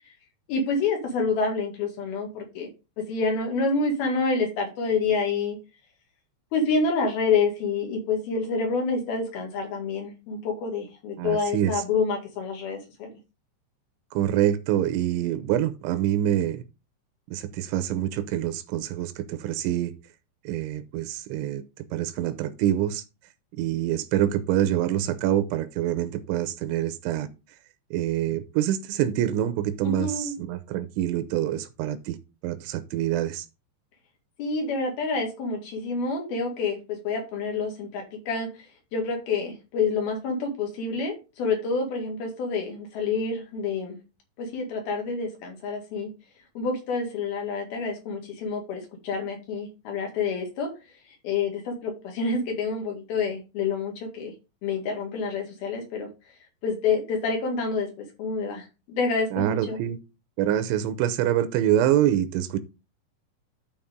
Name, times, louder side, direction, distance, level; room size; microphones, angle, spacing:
voice 1, 0.5-2.7 3.1-5.6 6.5-13.1 29.8-30.3 34.4-38.5 38.9-44.0 44.4-46.1 46.6-50.7 51.2-54.3 54.6-56.1 56.6-59.8, left 4 dB, 60° left, 3.7 m, -28 dB
voice 2, 11.2-11.8 14.1-16.6 17.3-19.9 20.5-21.6 21.9-23.0 23.6-27.3 27.9-32.2 32.4-33.5 59.3-60.0 60.4-62.6, right 12 dB, 85° right, 3.1 m, -26 dB
13.0 x 4.7 x 3.6 m
omnidirectional pair, 5.3 m